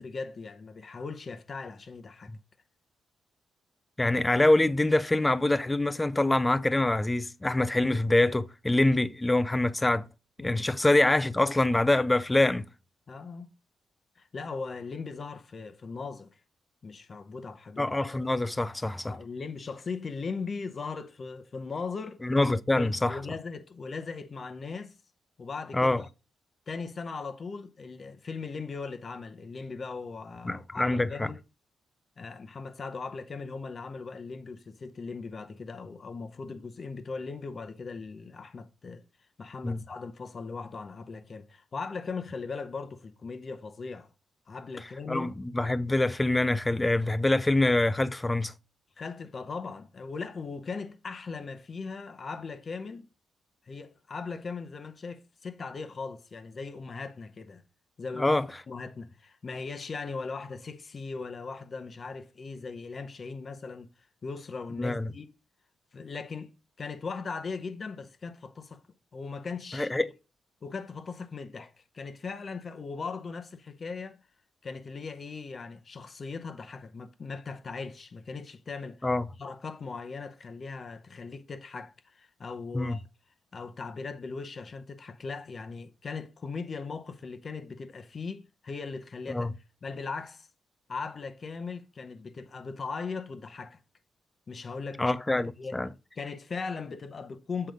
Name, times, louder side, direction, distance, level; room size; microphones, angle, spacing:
voice 1, 0.0-2.3 10.4-10.6 13.1-13.5 14.2-16.4 16.8-17.9 19.1-22.2 22.7-25.0 25.4-26.1 26.7-31.4 32.2-39.0 39.4-44.1 44.5-45.3 49.0-53.1 53.7-57.6 58.0-58.4 58.7-63.9 64.2-65.3 65.9-68.8 69.1-70.0 70.6-74.2 74.6-79.1 79.4-83.0 83.5-89.5 89.8-90.5 90.9-93.8 94.5-95.8 96.2-97.7, left 4 dB, 35° left, 0.7 m, -39 dB
voice 2, 4.0-10.1 10.4-12.7 17.8-19.1 22.2-23.2 25.7-26.0 30.5-31.3 39.6-39.8 45.1-48.5 58.2-58.5 64.8-65.1 69.7-70.1 79.0-79.3 82.7-83.0 89.3-89.5 95.0-95.9, left 2 dB, 10° left, 0.3 m, -25 dB
7.6 x 3.3 x 5.1 m
cardioid pair, 140°, 0 cm